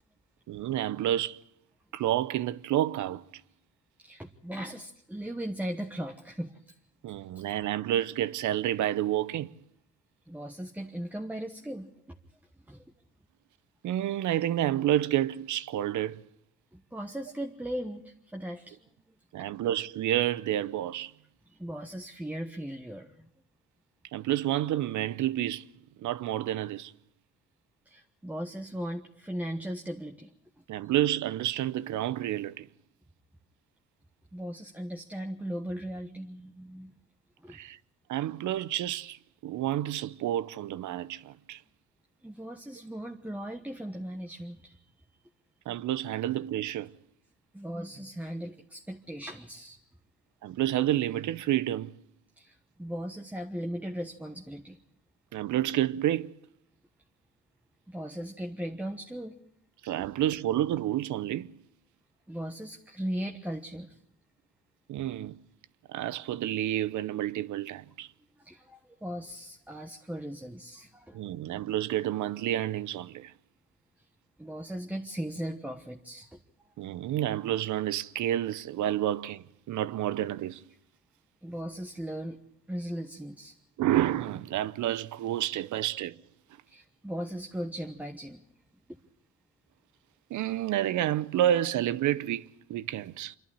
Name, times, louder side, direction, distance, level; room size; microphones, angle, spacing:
voice 1, 0.5-1.4 1.9-3.2 7.0-9.5 13.8-16.2 19.3-21.1 24.1-25.7 26.0-26.9 30.7-32.7 37.5-37.8 38.1-41.6 45.7-46.9 50.4-52.0 55.3-56.4 59.8-61.5 64.9-65.4 65.9-68.1 71.1-73.3 76.8-80.6 83.8-86.2 90.3-93.4, right 12 dB, 75° right, 0.8 m, -29 dB
voice 2, 4.0-6.8 7.3-7.5 10.2-12.2 12.7-12.8 16.7-18.8 19.4-19.5 21.5-23.3 27.8-30.3 34.3-37.0 37.4-37.6 42.2-44.8 47.5-49.8 52.4-54.8 57.9-59.4 60.0-60.1 62.3-64.0 68.4-71.5 74.0-74.1 74.4-76.4 81.4-82.4 82.7-83.6 86.7-88.4 88.9-89.0, equal, 5° right, 1.3 m, -38 dB
26.0 x 11.5 x 9.9 m
cardioid pair, 90°, 30 cm